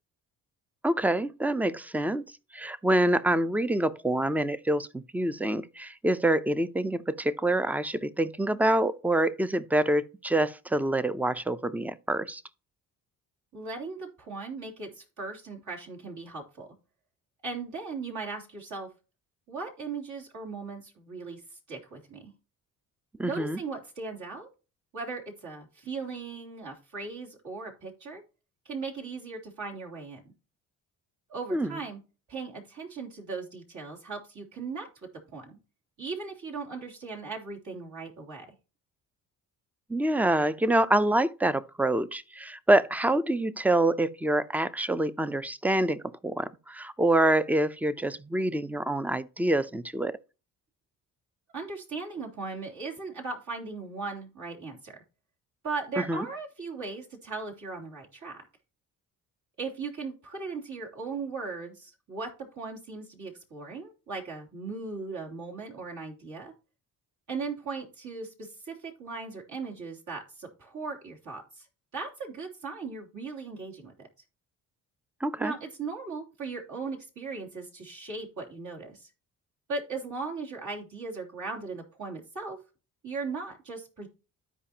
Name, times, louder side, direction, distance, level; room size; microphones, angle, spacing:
voice 1, 0.8-2.3 2.5-12.4 23.2-23.6 31.5-31.7 39.9-50.2 56.1-56.3 75.2-75.5, right 1 dB, 5° right, 0.6 m, -26 dB
voice 2, 13.5-16.7 17.4-18.9 19.5-21.4 21.7-22.3 23.3-24.5 24.9-28.2 28.6-30.2 31.3-32.0 32.3-34.9 35.3-35.6 36.0-38.5 51.5-54.9 55.6-58.4 59.6-62.3 62.5-66.5 67.3-71.7 71.9-74.1 75.4-79.1 79.7-82.6 83.0-84.1, right 4 dB, 55° right, 3.3 m, -38 dB
13.0 x 5.0 x 2.9 m
supercardioid pair, 70°, 35 cm